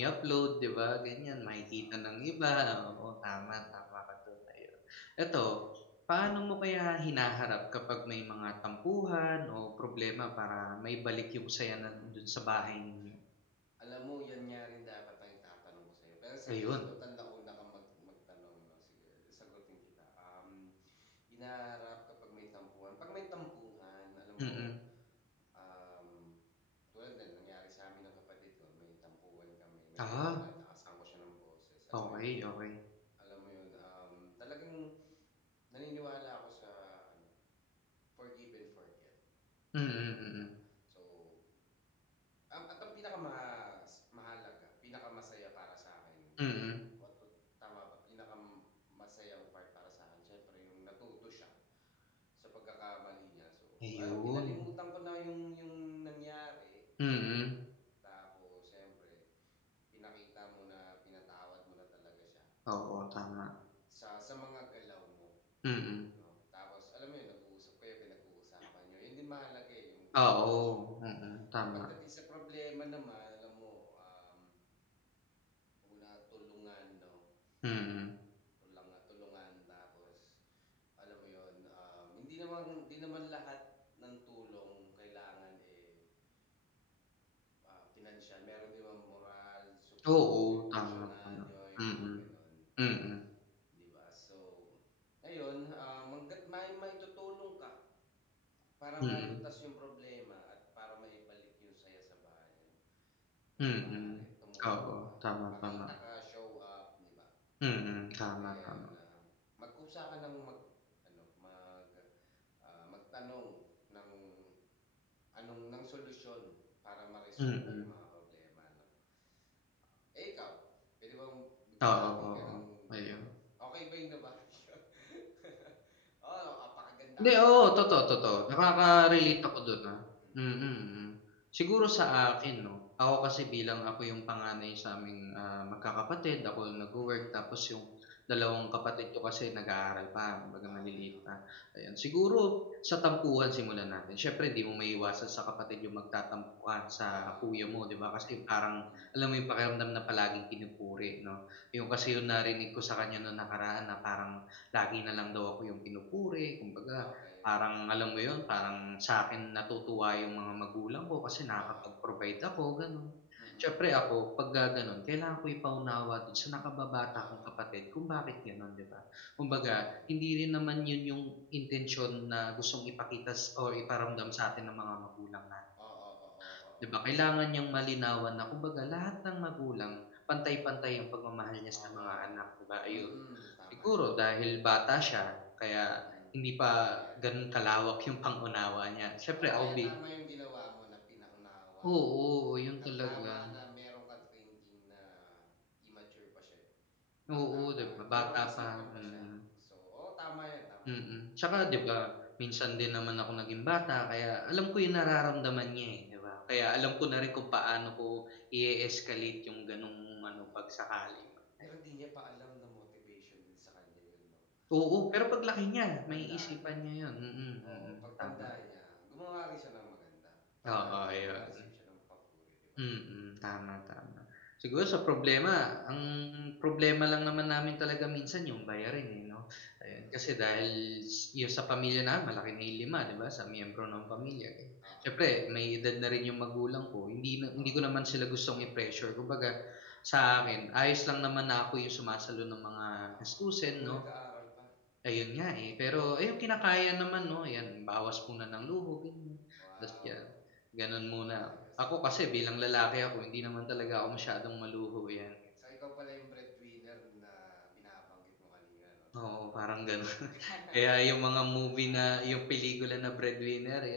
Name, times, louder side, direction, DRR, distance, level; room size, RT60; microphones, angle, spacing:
voice 1, 0.0-5.6 6.1-13.2 16.5-16.8 24.4-24.8 30.0-30.4 31.9-32.8 39.7-40.5 46.4-46.8 53.8-54.5 57.0-57.5 62.7-63.5 65.6-66.1 68.6-68.7 70.1-71.9 77.6-78.1 90.0-91.4 91.8-92.2 92.8-93.2 99.0-99.4 103.6-104.2 104.6-105.9 107.6-108.9 117.4-117.9 121.8-122.6 122.9-123.3 127.2-130.0 130.3-131.2 131.5-142.5 142.8-157.0 157.4-161.6 162.0-167.2 167.7-169.8 170.1-175.6 176.4-180.0 180.3-182.4 182.7-183.1 183.8-186.0 186.3-189.9 191.8-193.4 197.3-199.4 200.9-202.1 202.4-211.3 214.7-218.3 220.6-221.5 222.8-244.0 245.0-250.2 250.7-251.5 251.8-255.3 259.1-263.9, left 5 dB, 65° left, 4 dB, 0.3 m, -35 dB
voice 2, 1.7-3.0 3.3-3.8 6.2-6.6 11.8-12.1 13.8-25.0 25.5-26.4 26.9-32.6 33.2-35.3 35.7-37.3 38.2-39.1 40.3-41.4 42.5-46.4 47.0-47.1 47.6-48.6 48.9-56.8 58.0-59.5 59.9-62.5 63.9-65.3 66.1-70.5 71.2-74.6 75.8-77.2 78.6-80.7 81.0-83.6 84.0-86.0 87.6-92.7 93.7-94.8 95.2-97.8 98.8-102.8 103.6-105.2 105.5-107.3 108.3-109.3 109.6-110.7 111.0-113.6 113.9-114.5 115.3-116.6 116.8-118.8 119.1-119.5 120.1-120.6 121.0-123.3 123.6-128.6 130.2-131.1 133.1-133.4 135.8-136.2 137.0-137.3 140.7-141.4 147.1-147.5 148.8-149.1 152.0-152.4 157.0-157.5 161.6-162.0 163.4-163.8 167.1-167.5 169.5-170.1 174.1-174.5 175.8-177.0 181.7-182.4 182.8-184.1 186.0-186.3 186.9-187.2 188.5-189.0 189.4-192.3 192.8-195.5 195.8-196.7 197.3-201.2 201.5-201.9 206.7-207.0 210.3-210.6 211.6-214.4 215.0-216.9 217.6-222.8 229.8-230.3 234.0-234.4 234.8-235.2 237.6-238.0 243.1-244.7 249.6-250.5 251.3-251.8 253.7-254.0 255.6-259.1 260.3-261.2 261.6-262.2, left 1 dB, 15° left, 1 dB, 0.7 m, -53 dB
5.5 x 2.5 x 2.6 m, 0.86 s
head